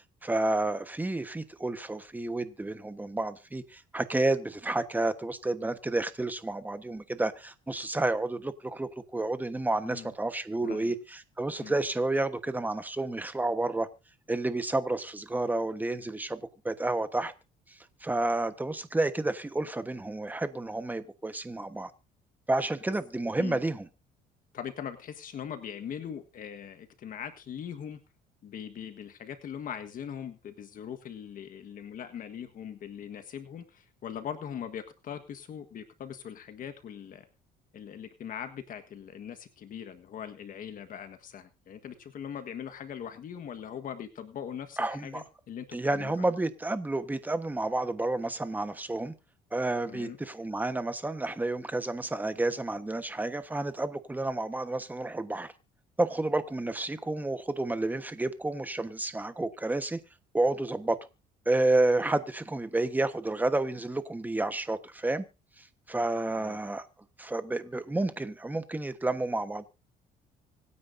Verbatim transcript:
ففي في ت أُلفة وفي وِد بينهم وبين بعض، في حكايات بتتحكى، تبُص تلاقي البنات كده يختلسوا مع بعضيهم كده نُص ساعة يقعدوا لوك، لوك، لوك، لوك ويقعدوا ينمّوا على الناس ما إمم، تعرفش بيقولوا إمم، إيه، تبُص تلاقي الشباب ياخدوا كده مع نَفْسهم ويخلعوا برّه، اللي بيسبرص في سيجارة واللي ينزل يشرب له كوباية قهوة تحت، فتبُص تلاقي كده في أُلفة بينهم ويحبّوا إن هم يبقوا كويسين مع بعض، فعشان كده دي مهمة إمم. ليهم. طب أنت ما بتحسّش إن هُم بيعملوا آآ اجتماعات ليهم ب ب بالحاجات اللي هُم عايزينهم، ب بالظروف اللي اللي ملائمة ليهم، باللي يناسبهم، والّا برضه هُم بيقتبسوا بيقتبسوا الحاجات وال ال الاجتماعات بتاعة ال الناس الكبيرة، اللي هو ال العيلة بقى نفسها؟ يعني أنت بتشوف اللي هُم بيعملوا حاجة لوحديهم، والّا هُم بيطبّقوا نفس هم الحاجة اللي أنتم يعني بتعملوها؟ هم بيتقابلوا بيتقابلوا مع بعض برّه مثلًا مع نَفْسهم، آآ إمم، بيتفقوا معانا مثلًا إحنا يوم كذا مثلًا إجازة ما عندناش حاجة، فهنتقابلوا كُلّنا مع بعض مثلًا نروحوا البحر، طَب خدوا بالكم من نَفْسيكم وخدوا ملّامين في جيبكم والشمس معاكم والكراسي واقعدوا ضبّطوا، آآ حد فيكم يبقى ييجي ياخد الغدا وينزل لكم بيه على الشاطئ فاهم؟ ف آه. فب ب ممكن ممكن يتلمّوا مع بعض.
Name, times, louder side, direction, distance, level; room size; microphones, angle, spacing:
voice 1, 0.2-13.9 14.3-17.3 18.0-21.9 22.5-23.9 44.8-45.2 45.7-49.1 49.5-55.5 56.0-60.0 60.3-61.0 61.4-65.2 65.6-66.9 67.2-69.7, right 2 dB, 10° right, 1.2 m, -30 dB
voice 2, 10.6-10.9 11.6-11.7 23.4-23.6 24.5-28.0 28.4-37.3 37.7-46.3 49.9-50.2 66.4-66.6, left 8 dB, 55° left, 1.5 m, -41 dB
25.5 x 9.7 x 2.7 m
cardioid pair, 110°, 17 cm